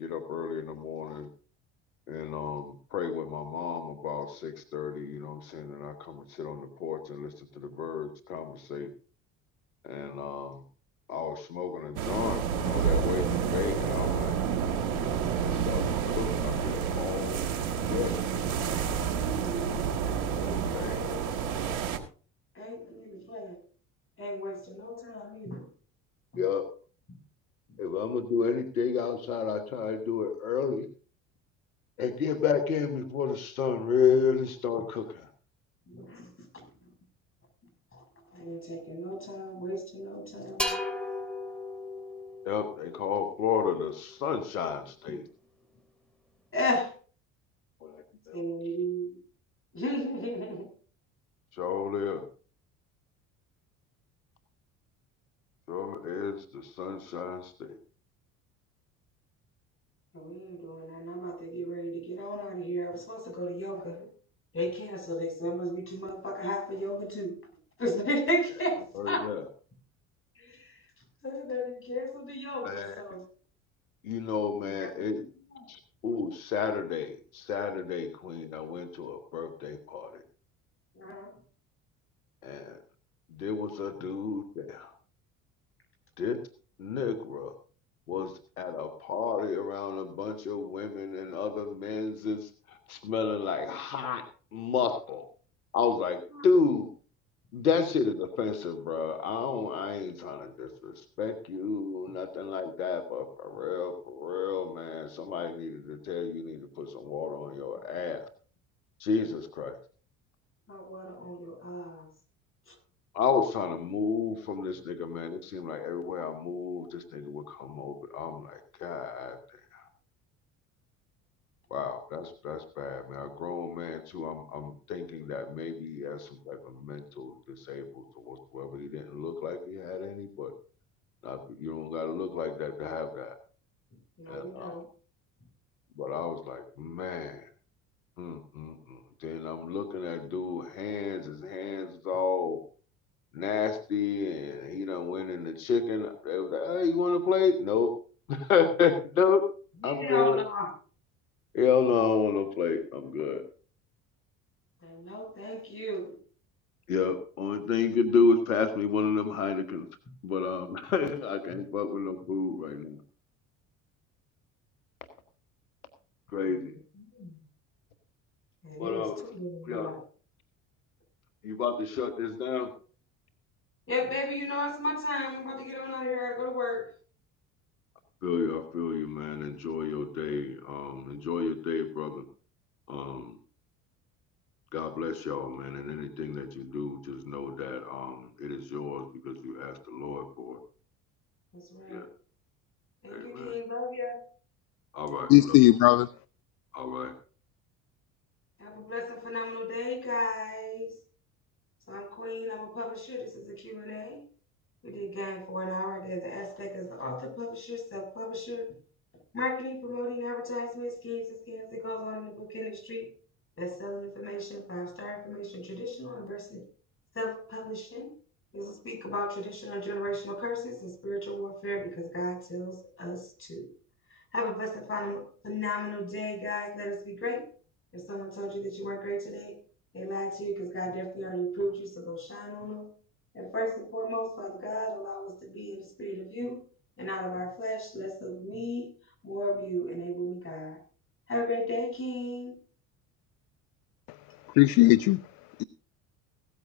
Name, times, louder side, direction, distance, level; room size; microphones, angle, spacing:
voice 1, 0.0-1.3 2.1-8.9 9.8-10.6 11.1-14.4 14.8-17.4 17.8-18.2 19.4-19.5 20.7-21.0 26.4-26.7 27.8-30.9 32.0-35.3 42.4-45.2 47.8-48.4 51.5-52.3 55.7-57.8 68.9-69.4 72.6-73.2 74.0-75.2 75.7-80.2 82.4-82.8 83.3-84.9 86.2-86.4 86.8-87.5 88.1-95.2 95.7-96.9 97.5-108.2 109.0-109.8 113.1-119.8 121.7-130.5 131.2-133.3 134.3-134.8 136.0-137.5 138.2-142.6 143.3-147.9 148.3-149.5 149.8-150.4 151.5-153.4 156.9-159.9 160.2-163.0 166.3-166.7 168.8-169.3 169.6-170.0 171.4-172.7 178.2-182.2 182.9-183.4 184.7-190.6 191.9-192.1 193.1-193.5 194.9-195.7 196.7-197.1, left 6 dB, 90° left, 1.3 m, -31 dB
sound 1, 12.0-22.0, right 7 dB, 80° right, 1.8 m, -29 dB
voice 2, 19.0-21.7 22.5-23.6 24.2-25.7 26.3-26.4 27.7-27.8 35.9-36.7 37.9-38.0 38.3-40.7 46.5-46.9 48.3-49.2 49.7-50.7 60.1-64.1 64.5-67.4 67.8-69.4 70.4-70.7 71.2-73.2 74.6-75.7 80.9-81.4 96.3-96.5 110.7-112.1 112.7-112.8 134.2-134.9 149.8-150.7 154.8-156.2 166.5-166.7 167.1-167.4 168.6-170.0 173.9-176.9 191.5-192.1 193.0-194.2 198.6-201.0 201.9-204.2 204.8-208.7 209.3-213.1 213.6-216.6 217.1-218.1 218.5-223.7 224.3-227.4 227.9-229.5 229.9-232.9 233.3-236.6 237.0-238.9 239.2-240.8 241.3-242.6, left 1 dB, 30° left, 6.3 m, -35 dB
sound 2, 40.6-44.2, left 2 dB, ahead, 3.1 m, -37 dB
voice 3, 195.3-196.1 244.6-245.2, left 20 dB, 60° left, 0.5 m, -18 dB
16.5 x 14.0 x 2.6 m
hypercardioid pair, 65°, 41 cm